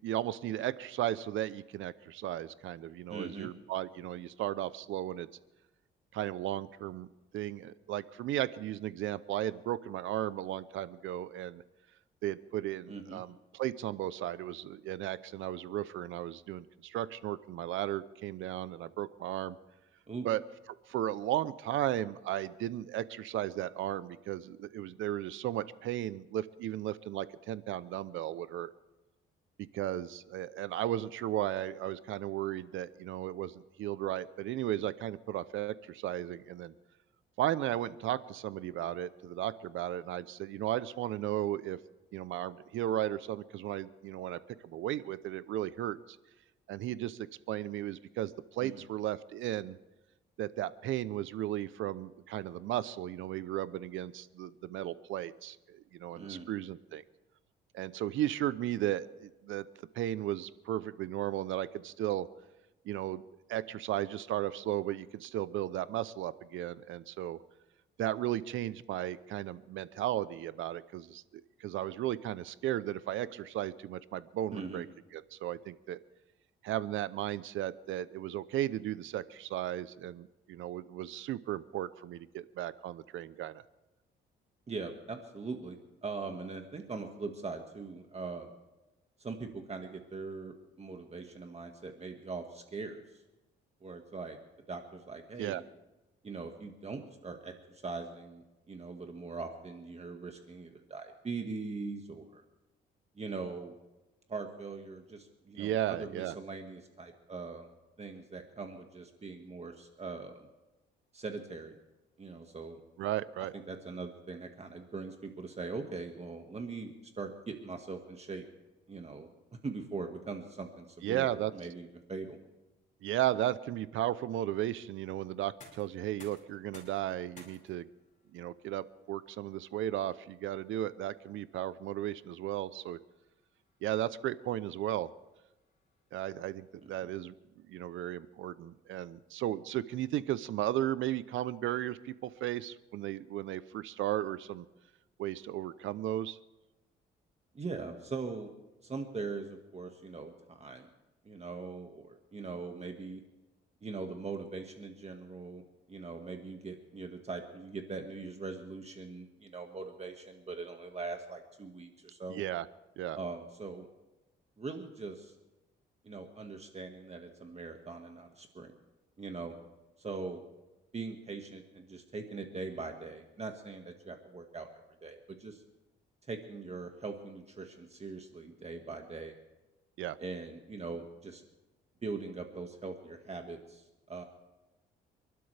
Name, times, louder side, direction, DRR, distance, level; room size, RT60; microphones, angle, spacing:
voice 1, 0.0-5.3 6.1-11.6 12.2-19.6 20.2-20.4 20.9-28.7 29.7-36.7 37.4-41.8 42.1-46.2 46.7-49.8 50.4-57.0 57.7-59.7 59.9-62.3 62.8-63.2 63.5-67.4 68.0-74.9 75.1-76.0 76.6-83.6 95.4-95.6 105.6-106.3 113.0-113.5 121.0-121.5 123.0-127.9 128.3-133.0 133.8-135.1 136.1-144.7 145.2-146.4 162.3-162.7 163.0-163.2 180.0-180.2, right 13 dB, 80° right, 16 dB, 0.7 m, -35 dB
voice 2, 3.1-3.5 12.9-13.2 20.1-20.3 48.6-48.8 56.2-56.5 74.5-74.8 84.7-88.5 89.2-93.0 93.8-94.4 94.7-95.6 96.2-102.4 103.2-103.7 104.3-107.7 108.0-110.5 111.1-111.8 112.2-112.8 113.5-118.4 118.9-119.3 119.6-122.4 136.8-137.1 147.5-148.5 148.8-150.9 151.2-153.2 153.8-155.6 155.9-162.4 163.1-163.9 164.6-165.3 166.0-168.7 169.2-169.5 170.0-170.4 170.9-174.7 175.0-175.6 176.3-179.3 180.2-181.4 182.0-184.2, right 4 dB, 35° right, 4 dB, 1.8 m, -41 dB
sound 1, 125.4-137.1, left 3 dB, 40° left, 5.3 m, -62 dB
27.5 x 12.5 x 3.4 m, 1.0 s
cardioid pair, 90°, 20 cm